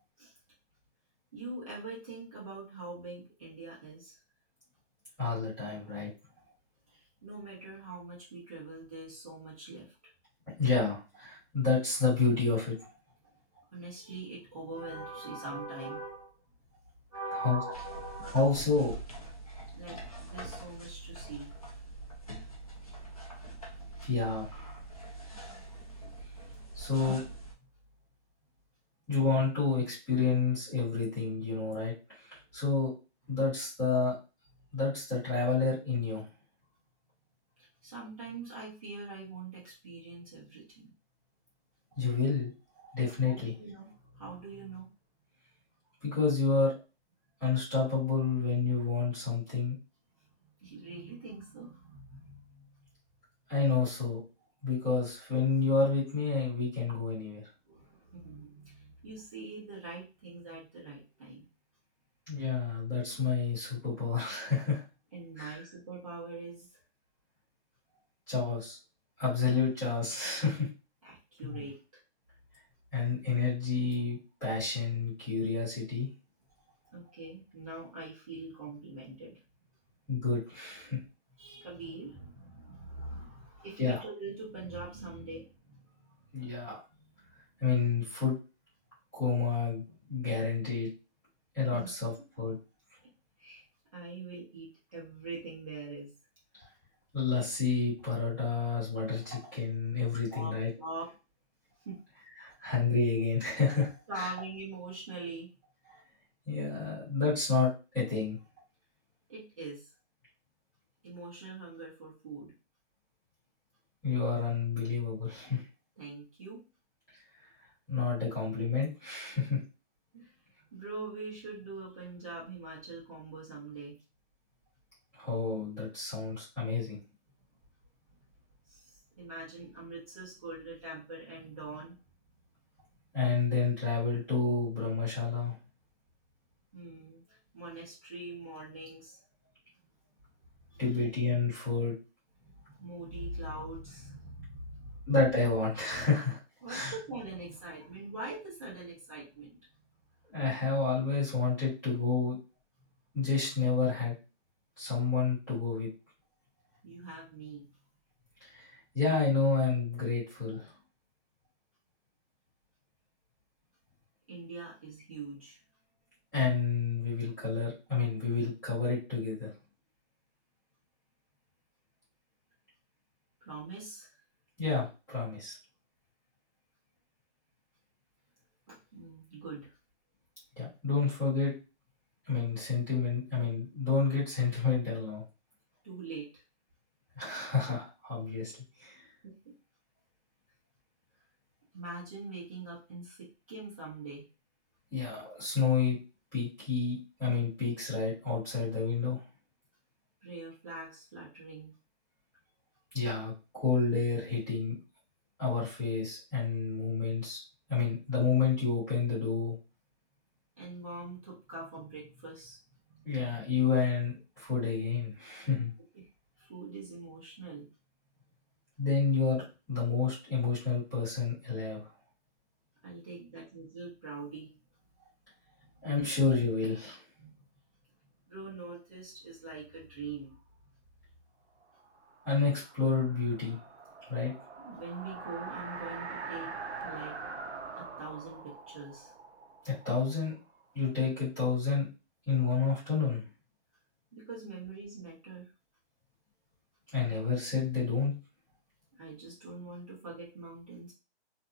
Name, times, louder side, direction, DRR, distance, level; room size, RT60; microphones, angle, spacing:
voice 1, 1.3-4.2 6.9-10.1 13.7-16.3 17.1-18.6 19.7-21.5 25.6-25.8 37.8-40.9 43.2-44.9 50.4-52.8 57.7-61.5 65.1-66.7 71.0-71.8 76.9-79.4 81.4-86.2 87.2-87.4 91.7-91.9 93.4-93.6 93.9-96.1 100.3-101.1 101.8-102.0 104.1-105.5 109.3-109.9 111.0-112.5 116.0-116.6 119.5-119.6 120.1-120.3 120.7-124.0 128.7-132.0 136.7-139.2 140.7-141.1 142.4-145.0 146.6-149.6 156.8-157.7 160.5-160.6 164.3-165.6 173.4-174.2 178.7-179.7 185.8-186.4 189.2-189.5 191.7-194.2 200.2-201.7 210.6-212.6 212.9-213.2 215.5-215.7 215.9-216.1 216.4-217.7 222.8-224.5 225.6-226.0 227.2-227.5 228.2-230.4 234.6-236.5 236.8-237.2 237.7-239.1 244.1-245.5 248.9-250.9, right 3 dB, 30° right, -7 dB, 1.0 m, -43 dB
voice 2, 5.2-6.1 10.6-12.7 17.4-17.6 18.2-18.9 24.0-24.7 26.7-27.2 29.1-31.9 32.2-32.9 33.3-34.1 34.7-36.3 41.9-43.5 46.0-46.7 47.4-49.7 53.5-54.2 54.6-57.4 62.3-64.8 65.4-65.5 68.3-68.8 69.2-70.7 71.5-71.6 72.9-76.1 80.1-81.0 83.8-84.0 86.3-86.8 87.6-88.3 89.1-89.8 90.1-90.9 91.5-92.1 92.4-92.6 97.1-100.7 102.4-104.3 105.9-106.0 106.5-107.7 107.9-108.4 114.0-115.6 117.9-119.6 125.2-127.0 133.1-135.5 140.8-141.9 145.1-146.4 146.7-146.9 150.3-152.4 153.1-154.1 154.8-155.9 158.4-158.7 158.9-160.7 166.3-169.5 174.6-175.5 180.6-181.5 182.3-185.2 187.1-188.5 188.8-189.0 194.9-196.0 196.3-199.2 202.9-203.3 203.6-204.7 205.4-207.4 207.7-209.5 213.0-215.7 218.8-221.8 225.8-227.0 232.2-233.6 234.1-234.3 239.6-240.3 240.7-241.9 242.3-243.2 246.9-248.1, left 5 dB, 5° left, -14 dB, 1.2 m, -30 dB
sound 1, 17.7-27.5, right 2 dB, 35° left, 0.4 m, -44 dB
sound 2, 231.8-240.6, right 4 dB, 70° right, 0.6 m, -44 dB
2.7 x 2.2 x 2.5 m, 0.31 s
hypercardioid pair, 170°, 34 cm